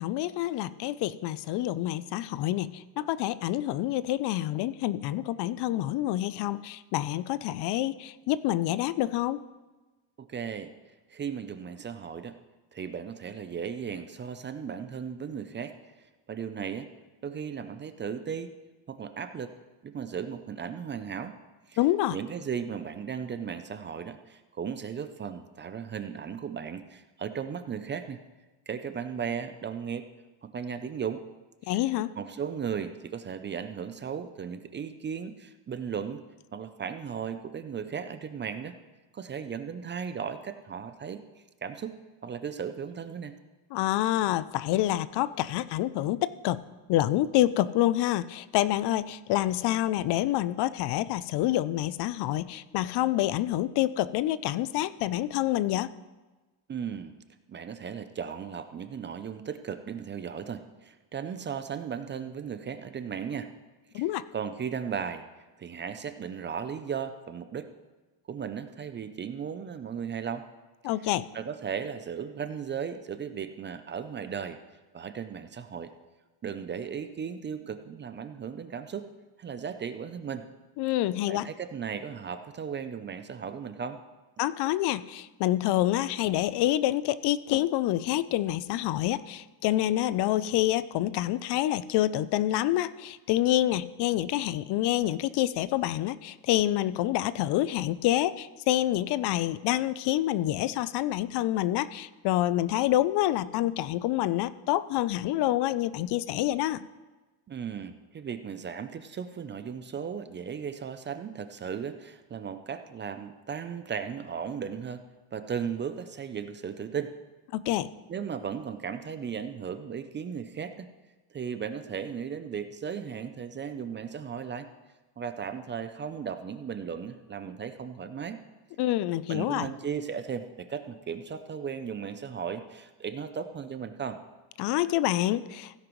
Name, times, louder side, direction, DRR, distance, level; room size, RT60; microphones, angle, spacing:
voice 1, 0.0-9.4 21.8-22.2 31.7-32.1 43.7-46.6 46.9-55.9 63.9-64.2 70.8-71.3 80.8-81.5 84.4-106.9 117.5-117.9 128.8-129.7 134.6-135.7, left 14 dB, 60° left, 16 dB, 0.5 m, -27 dB
voice 2, 10.2-10.7 11.1-12.4 12.7-15.8 16.3-16.9 17.2-18.5 18.9-19.5 19.8-21.3 21.7-21.8 22.1-28.2 28.7-30.1 30.4-31.2 31.6-31.8 32.1-36.2 36.5-38.8 39.1-41.2 41.6-42.0 42.2-43.3 56.7-57.1 57.5-63.5 63.9-64.1 64.3-65.3 65.6-67.7 68.3-70.5 71.0-74.6 74.9-75.9 76.4-79.1 79.4-80.5 81.3-84.0 107.5-115.0 115.3-117.1 118.1-120.9 121.3-124.7 125.2-128.4 129.3-134.2, right 7 dB, 25° right, 10 dB, 0.4 m, -36 dB
16.0 x 10.0 x 3.1 m, 1.2 s
cardioid pair, 135°, 45 cm